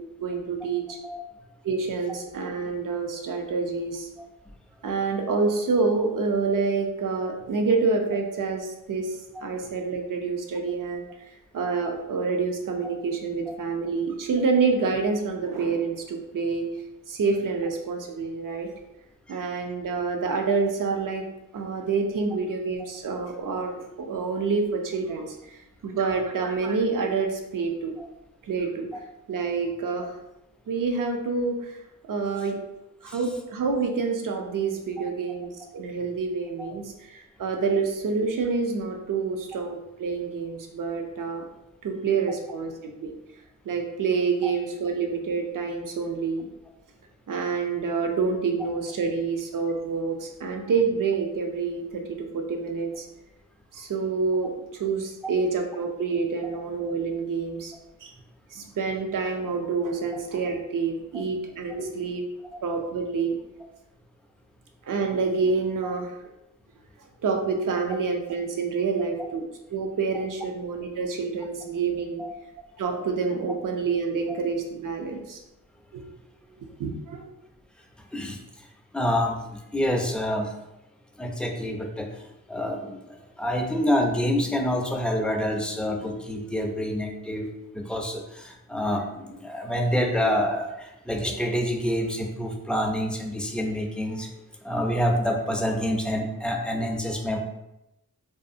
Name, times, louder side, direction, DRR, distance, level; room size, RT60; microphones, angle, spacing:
voice 1, 0.2-1.0 1.6-4.1 4.8-9.2 9.4-16.6 17.1-18.7 19.3-21.2 21.5-27.9 28.4-28.9 29.3-30.1 30.7-31.8 32.0-32.6 33.0-41.5 41.8-43.1 43.7-46.5 47.3-53.1 53.7-57.7 58.0-58.1 58.5-62.2 62.6-63.4 64.9-66.3 67.2-69.4 69.7-72.2 72.8-75.4 75.9-76.1 76.6-77.3, right 4 dB, 65° right, 3 dB, 0.5 m, -27 dB
voice 2, 78.9-80.5 81.2-82.1 82.5-87.5 87.7-94.3 94.6-97.4, equal, 5° left, 1 dB, 0.3 m, -27 dB
2.5 x 2.4 x 2.6 m, 0.90 s
wide cardioid pair, 75°, 35 cm